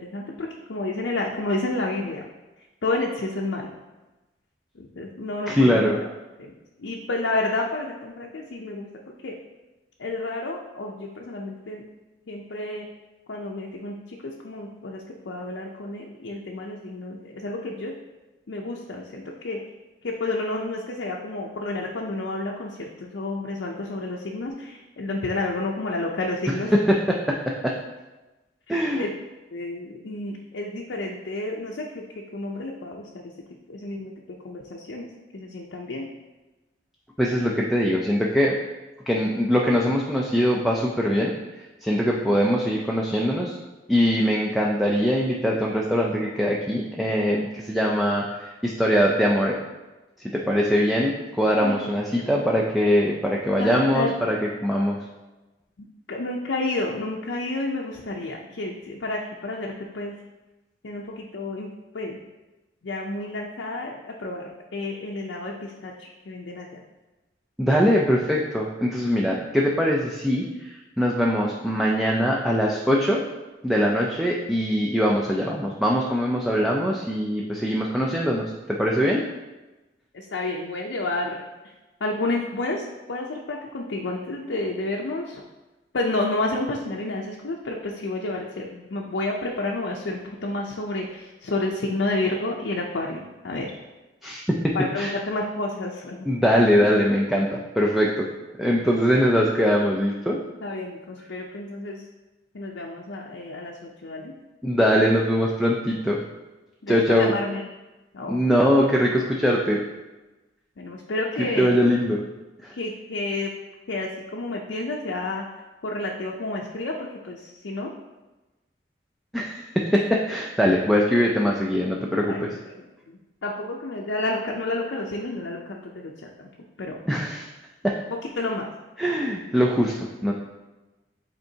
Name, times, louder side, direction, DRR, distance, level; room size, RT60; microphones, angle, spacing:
voice 1, 0.0-2.2 2.8-3.7 4.8-5.8 6.4-6.5 6.8-8.9 9.2-9.4 10.0-11.9 12.3-12.9 13.3-17.9 18.5-19.6 20.0-26.7 29.0-29.1 29.5-33.3 33.7-36.1 51.6-51.8 52.1-52.3 53.6-54.1 55.8-60.2 60.8-61.7 61.9-62.2 62.8-66.7 80.1-81.4 82.0-85.4 85.9-93.7 94.7-96.3 100.6-102.1 102.5-104.3 106.8-107.6 108.1-108.4 110.8-111.7 112.7-113.5 113.9-115.4 115.8-117.9 122.3-122.7 123.1-126.5 126.8-127.0 128.4-128.7, left 2 dB, 70° left, -1 dB, 0.6 m, -30 dB
voice 2, 5.5-6.0 26.7-27.8 28.7-29.0 37.2-38.6 39.1-41.3 41.8-43.6 43.9-49.6 50.2-54.4 54.6-55.0 67.6-73.2 73.6-79.2 94.2-95.1 96.3-97.5 97.8-98.3 98.6-100.4 104.6-106.2 106.9-107.3 108.3-109.8 111.4-112.2 112.6-112.7 119.3-122.5 127.1-127.5 127.8-128.0 129.0-130.3, equal, ahead, -3 dB, 0.4 m, -22 dB
7.9 x 4.4 x 2.8 m, 1.1 s
head